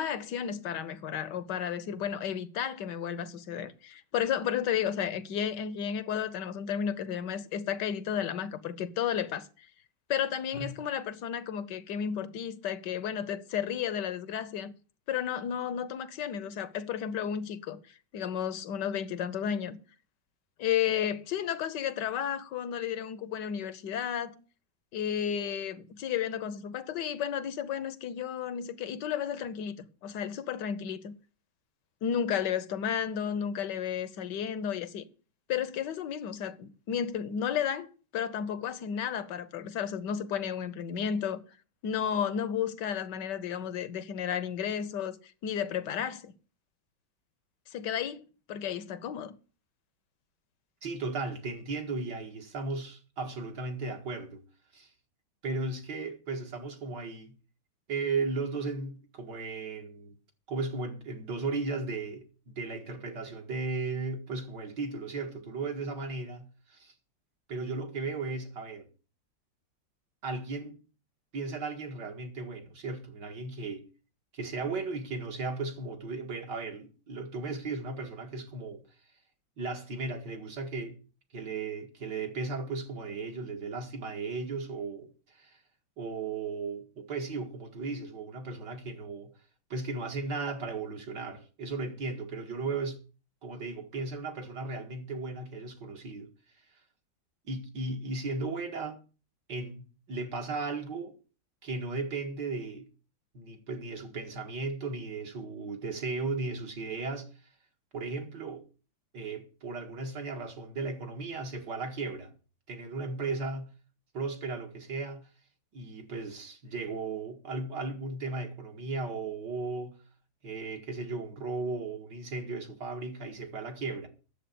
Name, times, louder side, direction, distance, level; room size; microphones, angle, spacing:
voice 1, 0.0-9.7 10.1-14.7 15.1-17.8 18.1-19.8 20.6-24.4 24.9-31.1 32.0-35.1 35.5-37.9 38.1-41.4 41.8-45.2 45.4-46.3 47.7-49.4, left 8 dB, 65° left, 1.5 m, -32 dB
voice 2, 50.8-54.4 54.7-54.9 55.4-57.3 57.9-60.1 60.5-66.9 67.5-68.9 70.2-70.8 71.3-73.8 74.3-78.8 79.6-81.0 81.3-85.6 86.0-89.3 89.7-93.0 93.4-96.3 97.5-99.0 99.5-101.1 101.6-102.9 103.3-107.3 107.9-108.6 109.1-112.3 112.7-113.7 114.1-115.3 115.7-120.0 120.4-124.1, right 3 dB, 65° right, 2.6 m, -36 dB
10.0 x 7.5 x 8.6 m
omnidirectional pair, 2.1 m